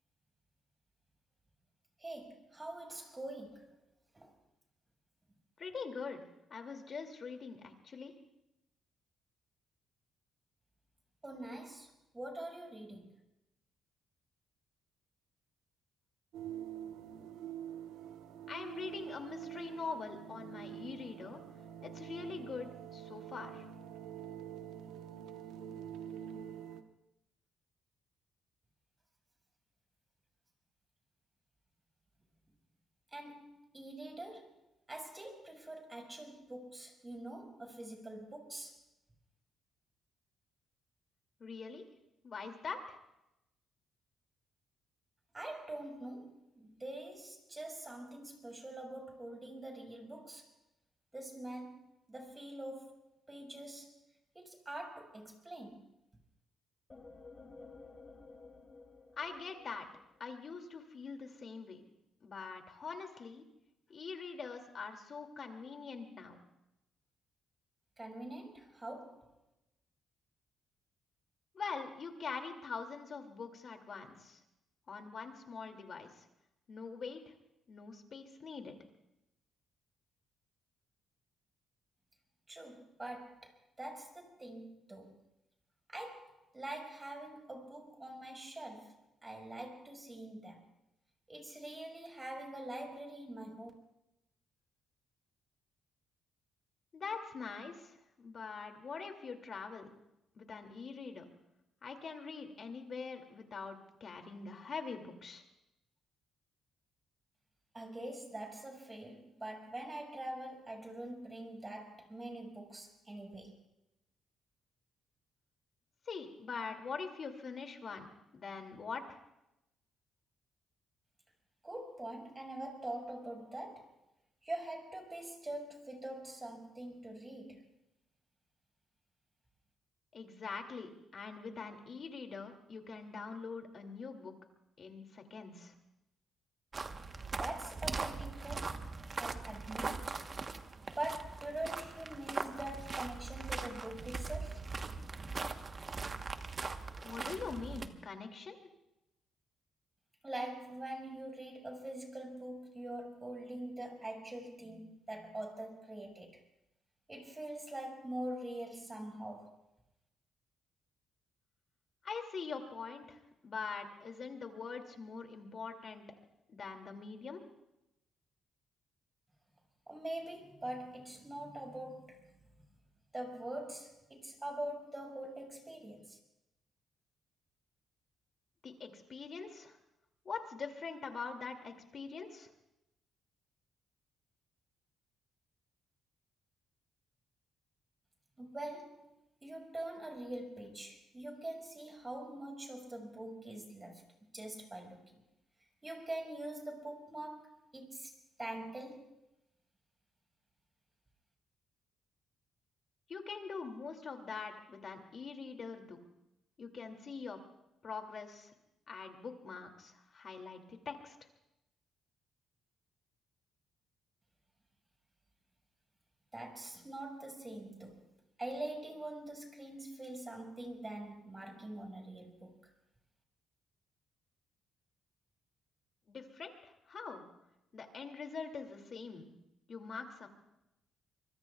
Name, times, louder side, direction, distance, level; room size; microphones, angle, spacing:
voice 1, 2.0-3.7 4.1-4.3 11.2-13.1 33.1-34.6 34.9-38.8 45.3-50.5 51.1-53.0 53.3-54.0 54.3-55.9 68.0-69.3 82.5-83.5 83.8-85.1 85.9-90.7 91.3-93.7 107.7-113.5 121.6-123.9 124.4-127.6 137.4-138.9 139.2-140.2 141.0-144.7 150.2-156.4 157.1-159.6 169.9-172.3 173.1-176.2 188.4-189.1 189.4-194.1 194.3-195.1 195.8-198.1 198.4-199.1 216.3-218.1 218.4-222.6, right 1 dB, 20° right, 5.8 m, -44 dB
voice 2, 5.6-6.2 6.5-8.1 18.5-21.4 21.8-23.7 41.4-41.8 42.2-43.0 59.2-59.9 60.2-61.8 62.2-63.5 63.9-66.4 71.5-74.4 74.9-76.2 76.7-77.2 77.7-78.8 96.9-99.9 100.3-101.2 101.8-105.4 116.1-118.1 118.3-119.2 130.1-134.3 134.8-135.7 147.0-148.6 162.0-166.0 166.5-167.4 178.6-179.8 180.2-182.5 203.1-206.0 206.6-207.4 207.8-208.5 208.9-211.1 226.1-227.2 227.7-229.3 229.7-230.3, left 5 dB, 50° left, 2.6 m, -44 dB
sound 1, 16.3-26.8, right 10 dB, 90° right, 1.0 m, -46 dB
sound 2, 56.9-60.5, left 3 dB, 25° left, 2.6 m, -55 dB
sound 3, 136.7-147.9, right 4 dB, 35° right, 1.1 m, -41 dB
25.5 x 24.0 x 2.4 m
cardioid pair, 90°, 0 cm